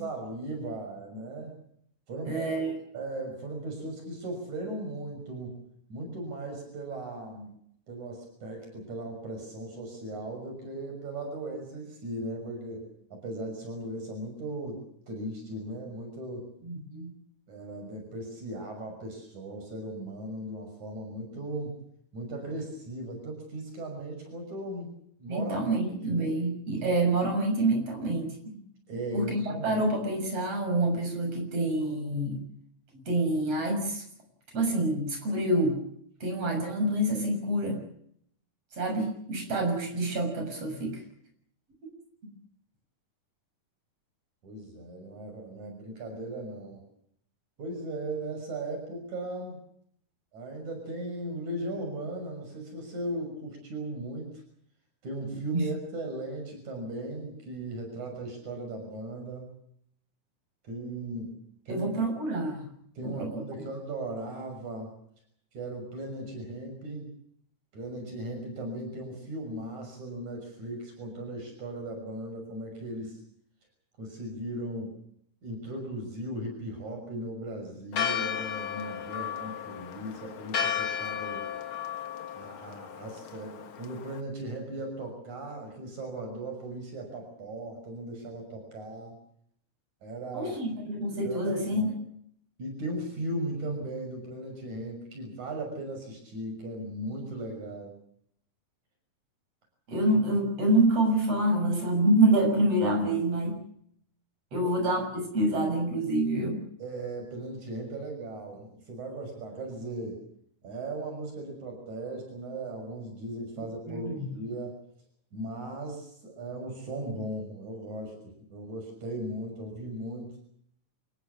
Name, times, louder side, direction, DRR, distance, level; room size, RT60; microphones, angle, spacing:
voice 1, 0.0-1.6 2.1-2.5 2.9-7.5 7.9-14.8 15.1-16.5 17.5-21.8 22.1-24.9 25.2-25.6 26.1-26.3 28.9-29.8 44.4-46.8 47.6-49.6 50.3-54.4 55.0-59.5 60.6-61.3 61.7-61.9 63.0-64.9 65.5-67.1 67.7-73.2 74.0-74.9 75.4-81.6 82.3-89.2 90.0-90.5 91.2-91.9 92.6-97.9 100.0-100.1 104.6-104.7 106.8-110.2 110.6-114.8 115.3-118.1 118.5-120.4, right 1 dB, 80° right, 4 dB, 7.6 m, -37 dB
voice 2, 2.2-2.7 16.6-17.1 25.3-28.6 29.1-32.4 33.1-34.0 34.5-35.8 36.2-37.8 38.8-41.0 55.5-55.6 61.7-62.7 63.0-63.3 90.3-91.8 99.9-103.6 104.5-106.6 113.9-114.3, right 1 dB, 55° right, 3 dB, 8.0 m, -27 dB
Church bell, 77.9-84.2, left 8 dB, 50° left, 2.1 m, -34 dB
28.0 x 15.5 x 8.5 m, 0.67 s
omnidirectional pair, 3.3 m